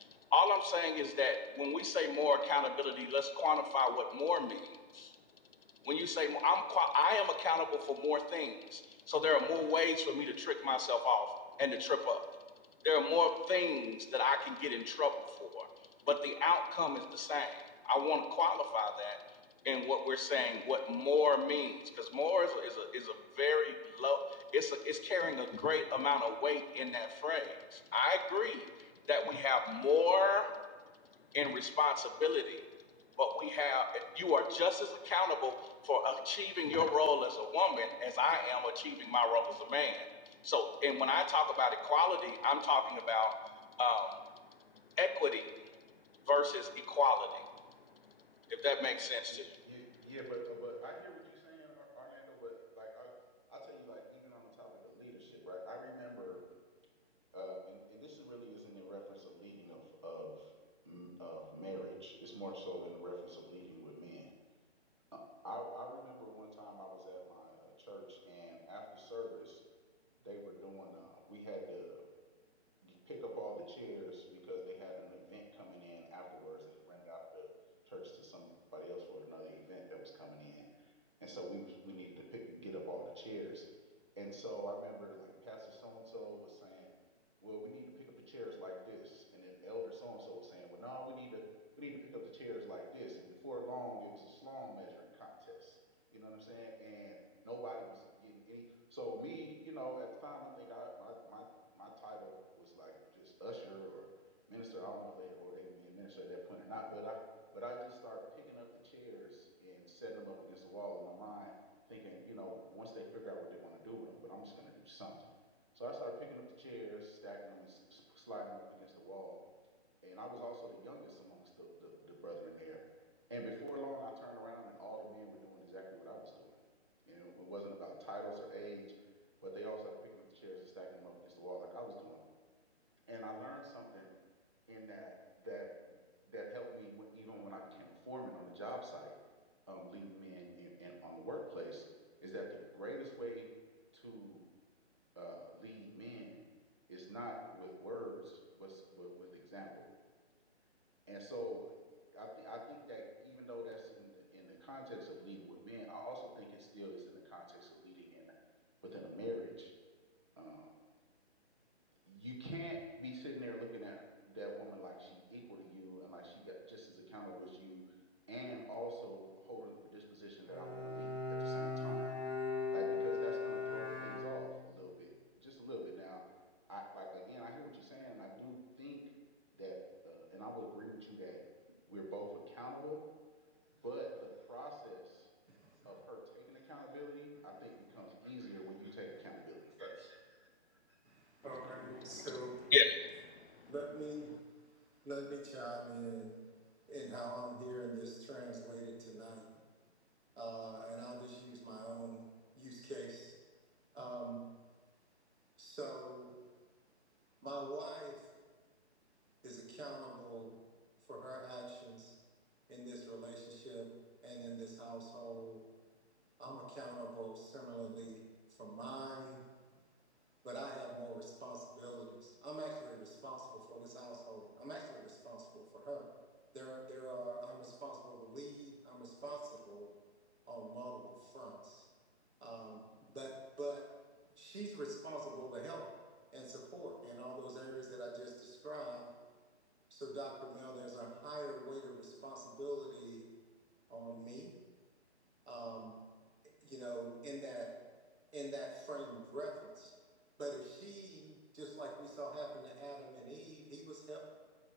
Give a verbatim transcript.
All I'm saying is that when we say more accountability, let's quantify what more means. When you say I'm, I am accountable for more things, so there are more ways for me to trick myself off and to trip up. There are more things that I can get in trouble for, but the outcome is the same. I want to qualify that in what we're saying, what more means, because more is a, is a, is a very low, it's, a, it's carrying a great amount of weight in that phrase. I agree that we have more in responsibility, but we have, you are just as accountable for achieving your role as a woman as I am achieving my role as a man. So, and when I talk about equality, I'm talking about um, equity versus equality, if that makes sense to you. Yeah, yeah, but, but I hear what you're saying, Orlando, but like, I, I'll tell you, like, even on the topic of leadership, right? I remember, uh, and, and this really isn't in reference of leading of, of, of marriage, it's more so in the reference of leading with men. Uh, I, I remember one time I was at my uh, church, and after service, they were doing, uh, we had to pick up all the chairs because they had an event coming in afterwards. They rented out the church to somebody else for another event that was coming in. And so we we needed to pick, get up all the chairs. And so I remember like Pastor so-and-so was saying, well, we need to pick up the chairs like this. And then Elder so-and-so was saying, well, no, we need to we need to pick up the chairs like this. And before long, it was a slalom measuring contest. You know what I'm saying? And nobody was getting any. So me, you know, at the time, I think I, my, my my title was like just usher or minister. I don't know if they were able to be a minister at that point or not, but I but I just started picking up the chairs and setting them up against the wall in my mind, thinking, you know, once they figure out what they want to do with them, but I'm just going to do something. So I started picking up the chairs, stacking them, and sliding them up against the wall. And I was also the youngest amongst the, the, the brethren there. And before long, I turned around and all the men were doing exactly what I was doing. You know, it wasn't about titles or age, but they all started picking up the chairs and stacking them up against the wall like I was doing. And I learned something in that that that helped me when, even when I became a foreman on the job site, um, leading men in, in, on the workplace, is that the greatest way to uh, lead men is not with words, but with, with example. And so I, th- I think that even though that's in the, in the context of leading with men, I also think it still is in the context of leading in within a marriage. Um, you can't be sitting there looking at that woman like she's equal to you and like she got just as accountable as you, and also holding the disposition that I'm going to lead at the same time. Like, because that's going to throw things off a little bit, just a little bit. Now, I like again, I hear what you're saying, and I do think that, uh, and I will agree with you that we're both accountable, but the process of her taking accountability, I think, becomes easier when you take accountability first. Okay, so yeah. Let me let me chime in in how I'm hearing this translated tonight, uh, and I'll just use my own use case. Um, so my wife is accountable for her actions in this relationship and in this household. I'm accountable similarly for mine, but I have more responsibilities. I'm actually responsible for this household. I'm actually responsible for her. There, there are, I'm responsible to lead. I'm responsible on multiple fronts. Um, but, but she's responsible to help and support in all those areas that I just described. So Doctor Mel, there's a higher weight of responsibility on me. Um, you know, in that, in that frame of reference. But if she, just like we saw happen to Adam and Eve, he was helped,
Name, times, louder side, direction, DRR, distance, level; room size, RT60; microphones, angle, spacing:
voice 1, 0.3-5.1 5.8-8.8 9.1-11.3 11.6-12.2 12.8-15.7 16.1-19.2 19.6-30.5 31.3-32.6 33.2-35.6 35.8-40.1 40.4-43.3 43.8-44.2 45.0-45.5 46.3-47.5 48.5-49.5 192.7-193.0, left 5 dB, 55° left, 9 dB, 0.4 m, -32 dB
voice 2, 49.7-53.1 53.5-56.4 57.3-60.5 60.8-64.3 65.1-69.6 70.2-72.0 72.8-77.5 77.8-80.9 81.2-83.6 84.2-86.9 87.4-91.4 91.8-95.8 96.1-97.2 97.4-98.6 98.9-101.5 101.7-104.0 104.5-107.2 107.5-111.5 111.9-115.3 115.7-119.4 120.0-122.8 123.3-126.5 127.1-128.8 129.4-132.2 133.1-134.1 134.7-135.7 136.3-139.1 139.7-141.8 142.2-143.5 143.9-144.4 145.2-146.4 146.9-149.9 151.1-151.7 152.1-158.3 158.8-159.7 160.4-160.7 162.1-167.8 168.3-172.1 172.7-175.1 175.4-176.2 176.7-179.0 179.5-179.8 180.0-181.4 181.9-183.0 183.8-185.3 185.8-190.5, equal, 25° right, 0 dB, 0.7 m, -48 dB
Bowed string instrument, 170.5-174.8, left 3 dB, 20° left, 0.7 m, -39 dB
voice 3, 185.5-186.0 188.0-188.1 191.0-192.7 193.7-194.4 194.9-196.4 196.9-199.5 200.4-202.3 202.5-203.4 203.9-204.5 205.6-206.4 207.4-208.3 209.4-210.5 211.1-212.2 212.7-214.0 214.2-215.6 216.4-219.5 220.4-226.1 226.5-230.0 230.5-231.9 232.4-233.9 234.4-236.0 236.3-239.1 239.9-243.3 243.9-244.5 245.5-246.0 246.4-247.7 248.3-249.9 250.4-254.2, right 1 dB, 70° right, -2 dB, 1.9 m, -46 dB
8.2 x 4.3 x 4.1 m, 1.4 s
hypercardioid pair, 170°, 35 cm